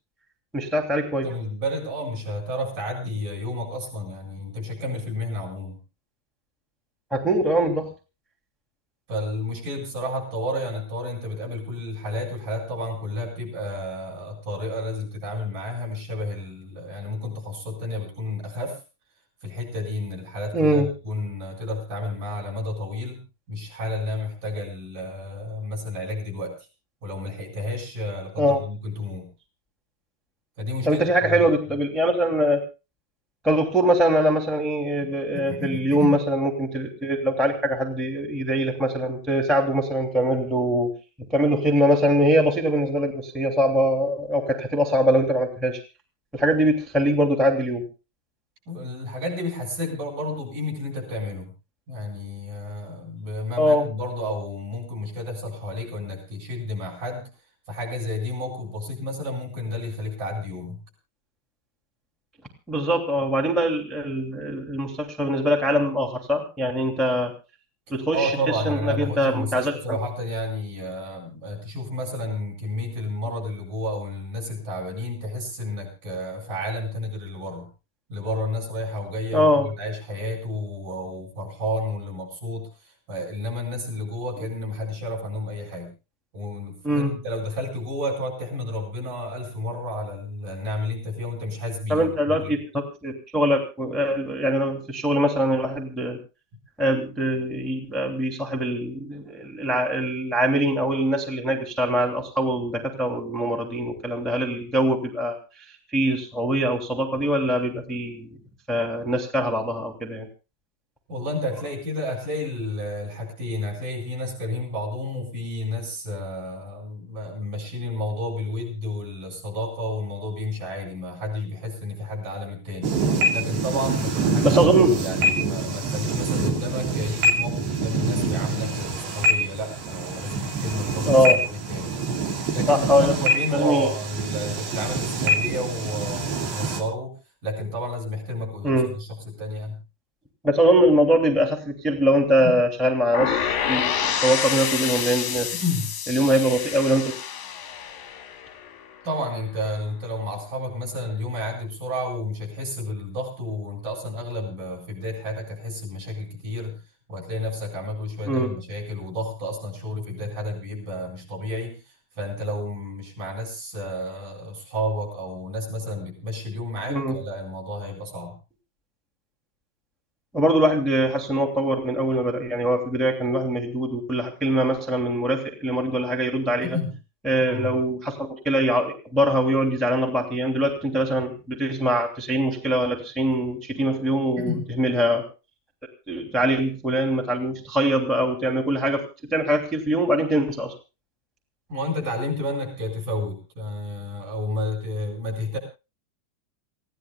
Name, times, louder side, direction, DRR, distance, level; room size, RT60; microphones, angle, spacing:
voice 1, 0.5-1.2 7.1-7.9 20.5-20.9 28.4-28.6 30.8-32.6 33.4-40.9 41.3-45.8 46.3-47.8 53.6-53.9 62.7-67.3 67.9-68.3 68.6-70.0 79.3-79.7 86.8-87.1 91.9-96.2 96.8-105.4 105.9-108.3 108.7-110.3 124.4-124.9 131.0-131.4 132.7-133.1 133.5-133.9 138.6-138.9 140.4-145.5 146.1-147.1 158.2-158.5 166.9-167.1 170.3-176.8 177.2-185.2 186.1-189.0 189.3-190.7, equal, ahead, 0 dB, 1.6 m, -22 dB
voice 2, 1.2-5.8 9.1-18.8 19.4-23.2 23.5-26.6 27.0-29.3 30.6-31.5 35.0-36.2 48.7-51.5 51.9-57.2 57.7-60.8 67.9-77.7 78.1-85.9 86.3-92.6 111.1-131.9 132.5-137.1 137.4-139.8 142.4-142.6 145.5-145.9 149.0-156.8 157.1-168.4 176.6-176.9 177.4-177.7 184.4-184.7 191.7-195.6, left 1 dB, 45° right, -1 dB, 9.5 m, -31 dB
sound 1, 122.8-136.8, right 2 dB, 70° right, 4.8 m, -25 dB
sound 2, 143.1-149.0, left 9 dB, 60° left, 2.3 m, -28 dB
28.5 x 17.0 x 2.3 m, 0.31 s
omnidirectional pair, 5.1 m